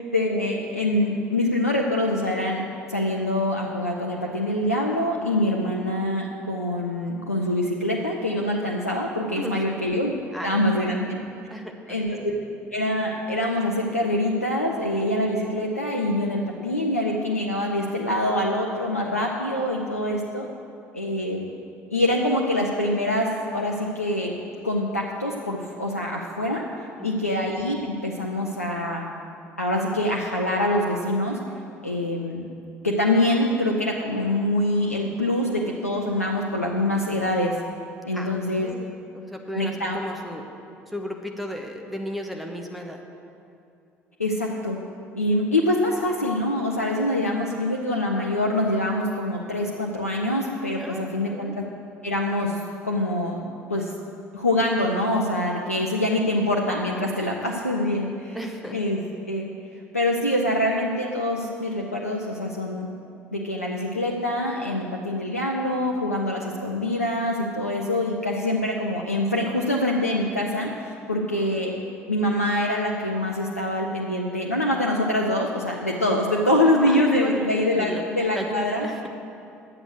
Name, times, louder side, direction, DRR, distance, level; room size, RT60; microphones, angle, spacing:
voice 1, 0.1-2.6 2.9-10.1 10.4-11.2 11.9-12.3 12.7-20.5 20.9-21.4 21.9-24.3 24.6-26.6 27.0-29.1 29.6-31.4 31.8-32.5 32.8-37.6 38.0-38.7 39.5-40.0 44.2-44.8 45.1-51.6 52.0-53.4 53.7-53.9 54.3-58.4 58.7-59.0 59.3-59.5 59.9-62.9 63.3-71.7 72.1-78.9, left 1 dB, 90° left, -1 dB, 0.6 m, -25 dB
voice 2, 10.3-11.0 11.5-11.7 12.1-12.3 27.0-27.1 38.1-40.4 40.9-43.0 50.8-51.0 51.3-51.5 55.6-55.8 58.3-58.8 76.1-76.2 76.8-77.5 77.7-78.0 78.3-79.0, equal, ahead, 2 dB, 1.4 m, -34 dB
11.0 x 7.9 x 6.4 m, 2.7 s
figure-of-eight pair, 55°, 8 cm